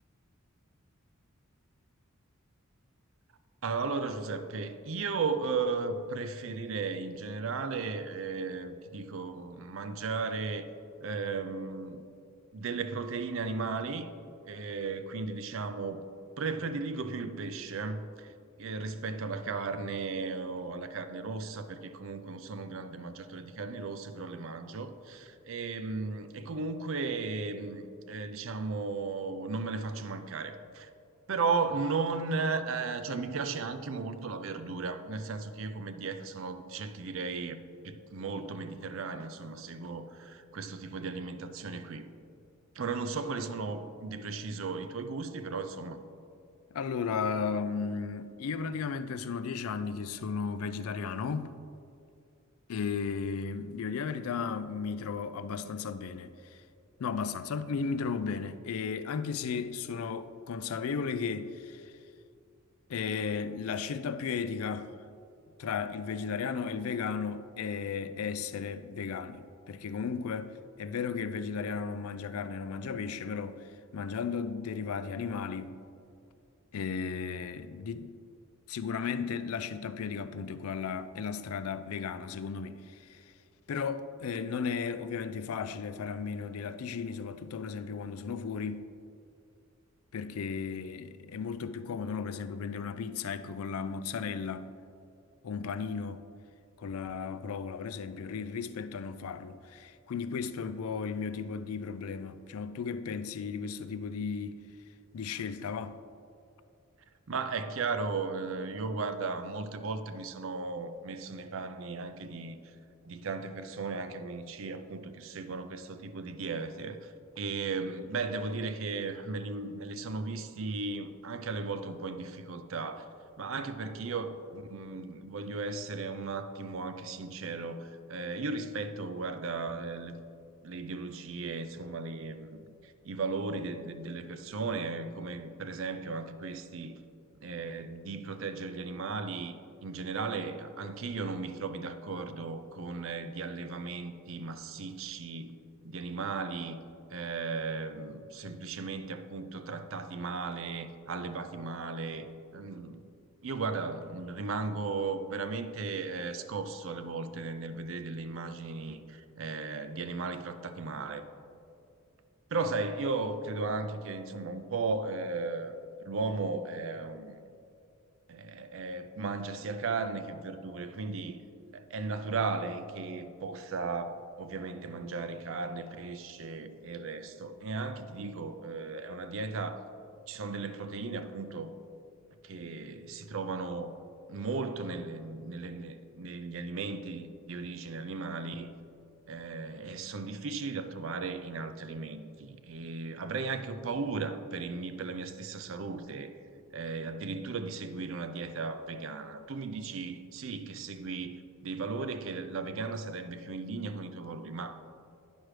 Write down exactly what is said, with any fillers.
Allora, Giuseppe, io eh, preferirei in generale, eh, ti dico, mangiare ehm, delle proteine animali, eh, quindi diciamo, pre- prediligo più il pesce eh, rispetto alla carne o alla carne rossa, perché comunque non sono un grande mangiatore di carni rosse, però le mangio. E, mm, e comunque, mm, eh, diciamo, non me le faccio mancare. Però non, eh, cioè mi piace anche molto la verdura, nel senso che io come dieta sono, cioè, ti direi, pi- molto mediterranea, insomma, seguo questo tipo di alimentazione qui. Ora non so quali sono di preciso i tuoi gusti, però insomma. Allora, mm, io praticamente sono dieci anni che sono vegetariano e devo dire la verità mi trovo abbastanza bene. No, abbastanza, mi, mi trovo bene. E anche se sono consapevole che eh, la scelta più etica tra il vegetariano e il vegano è essere vegani, perché comunque è vero che il vegetariano non mangia carne, non mangia pesce, però mangiando derivati animali eh, di- sicuramente la scelta più etica appunto è quella, è la strada vegana, secondo me. Però eh, non è ovviamente facile fare a meno dei latticini, soprattutto per esempio quando sono fuori, perché è molto più comodo, no? Per esempio prendere una pizza, ecco, con la mozzarella o un panino con la provola, per esempio, ri- rispetto a non farlo. Quindi questo è un po' il mio tipo di problema. Diciamo, tu che pensi di questo tipo di, di scelta, va? Ma è chiaro, eh, io guarda, molte volte mi sono messo nei panni anche di, di tante persone, anche amici, appunto, che seguono questo tipo di diete e beh, devo dire che me li, me li sono visti anche alle volte un po' in difficoltà, ma anche perché io mh, voglio essere un attimo anche sincero. Eh, io rispetto, guarda, eh, le, le ideologie, insomma, le- i valori de- de- delle persone, come per esempio anche questi eh, di proteggere gli animali. In generale, anche io non mi trovi d'accordo con eh, gli allevamenti massicci di animali, eh, semplicemente appunto trattati male, allevati male. Mm, Io guarda, rimango veramente eh, scosso alle volte nel, nel vedere delle immagini eh, di animali trattati male. Però sai, io credo anche che insomma un po' eh, l'uomo è un- è- è- mangia sia carne che verdure, quindi è naturale che possa ovviamente mangiare carne, pesce e il resto. E anche ti dico, eh, è una dieta, ci sono delle proteine appunto che si trovano molto nelle- nelle- negli alimenti di origine animali eh, e sono difficili da trovare in altri alimenti. E avrei anche paura per, il mio- per la mia stessa salute, eh, addirittura di seguire una dieta vegana. Tu mi dici sì, che segui dei valori, che la vegana sarebbe più in linea con i tuoi valori, ma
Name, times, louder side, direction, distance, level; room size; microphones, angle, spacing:
voice 1, 3.6-10.7 11.0-12.0 12.5-14.1 14.5-16.0 16.4-30.9 31.3-37.6 37.8-42.1 42.8-46.0 107.3-112.7 113.0-123.1 123.4-130.1 130.6-132.6 132.8-137.0 137.4-139.5 139.8-145.6 145.8-146.8 147.1-153.1 153.4-161.2 162.5-165.7 166.0-167.4 168.3-171.4 171.7-179.9 180.3-181.7 182.4-183.9 184.3-188.7 189.3-196.3 196.7-204.9, right 4 dB, 65° right, 0.5 m, -36 dB
voice 2, 46.7-51.6 52.7-56.6 57.0-61.9 62.9-64.9 65.6-73.7 73.9-75.8 76.7-78.2 78.7-83.2 83.7-88.9 90.1-94.7 95.4-96.3 96.8-104.6 105.1-106.0, left 5 dB, 85° left, 0.4 m, -35 dB
10.0 x 6.1 x 3.2 m
head